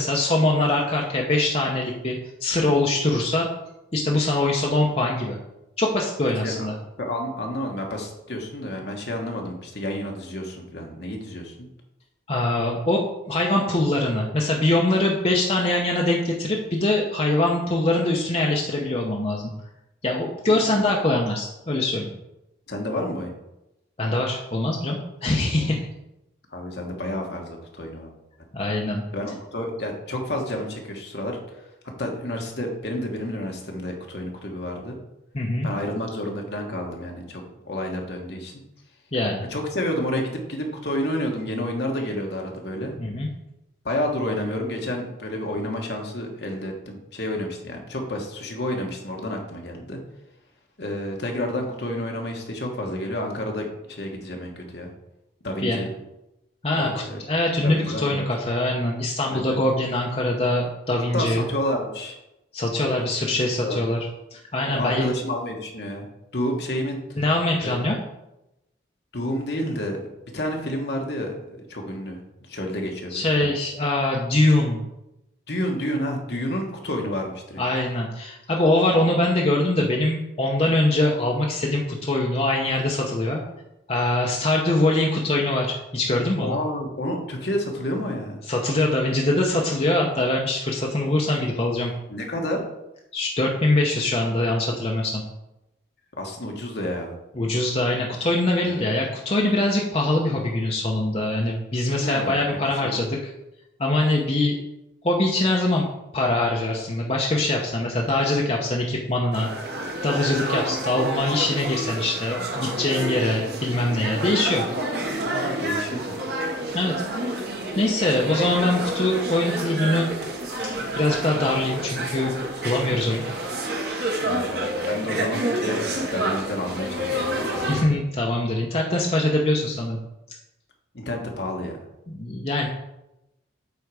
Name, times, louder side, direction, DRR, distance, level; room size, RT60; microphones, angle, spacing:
voice 1, 0.0-2.2 2.4-3.5 3.9-5.4 5.8-6.7 12.3-19.5 20.0-22.1 24.0-25.8 28.5-29.0 35.3-35.7 39.1-39.4 43.0-43.3 55.6-55.8 56.6-61.4 62.5-65.1 67.2-68.0 73.1-74.8 77.6-83.4 83.9-86.6 88.4-91.9 93.1-95.2 97.3-103.1 103.8-104.5 105.0-105.8 106.1-109.5 110.0-114.7 116.7-117.3 117.7-120.3 120.6-122.3 122.6-123.2 127.5-130.0 132.1-132.7, left 2 dB, 30° left, -1 dB, 0.8 m, -23 dB
voice 2, 7.0-11.7 20.5-20.6 22.7-23.3 25.6-25.8 26.5-28.1 29.1-31.4 32.0-34.9 35.6-38.5 39.5-43.0 43.8-50.0 50.8-54.9 55.4-55.9 56.7-57.2 57.6-58.2 59.3-59.6 61.1-62.1 63.2-63.3 63.6-63.9 64.6-66.0 66.3-67.0 67.6-67.9 69.1-70.0 70.3-72.2 72.5-73.5 75.5-77.6 86.4-88.4 92.1-92.6 96.2-97.1 98.6-98.8 102.0-102.4 102.8-102.9 115.2-116.0 124.2-127.6 130.9-131.8, left 1 dB, 60° left, 1 dB, 1.3 m, -30 dB
sound 1, 109.3-127.8, right 1 dB, 55° right, 1.2 m, -29 dB
8.2 x 4.0 x 4.8 m, 0.90 s
head